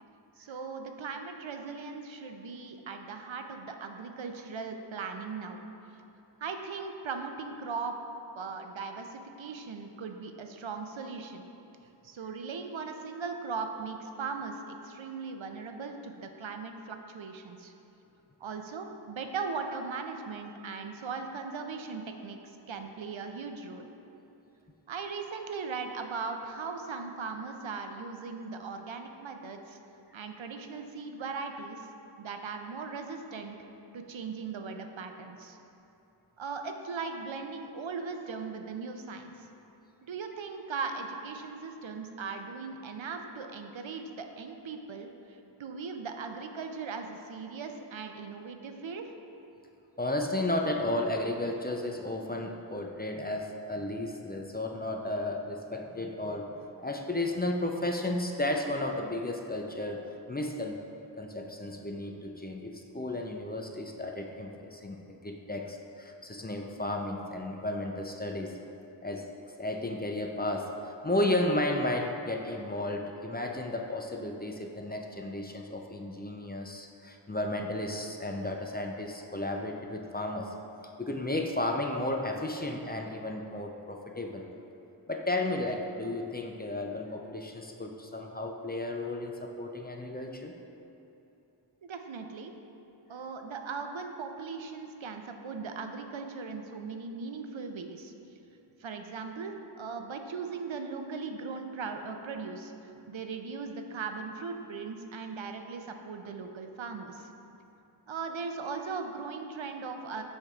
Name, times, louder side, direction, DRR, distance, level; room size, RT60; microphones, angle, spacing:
voice 1, 0.4-5.6 6.4-8.0 8.4-11.5 12.0-17.7 18.4-23.9 24.9-29.8 30.1-31.9 32.2-33.6 33.9-35.6 36.4-39.5 40.0-49.1 91.8-92.5 93.1-98.1 98.8-102.7 103.1-107.3 108.1-110.2, right 4 dB, 80° right, 5 dB, 0.6 m, -39 dB
voice 2, 50.0-60.8 61.2-68.6 69.0-69.3 69.6-80.5 81.0-84.4 85.1-90.5, left 1 dB, 20° left, 2 dB, 0.5 m, -33 dB
11.5 x 4.5 x 2.4 m, 3.0 s
wide cardioid pair, 45°, 46 cm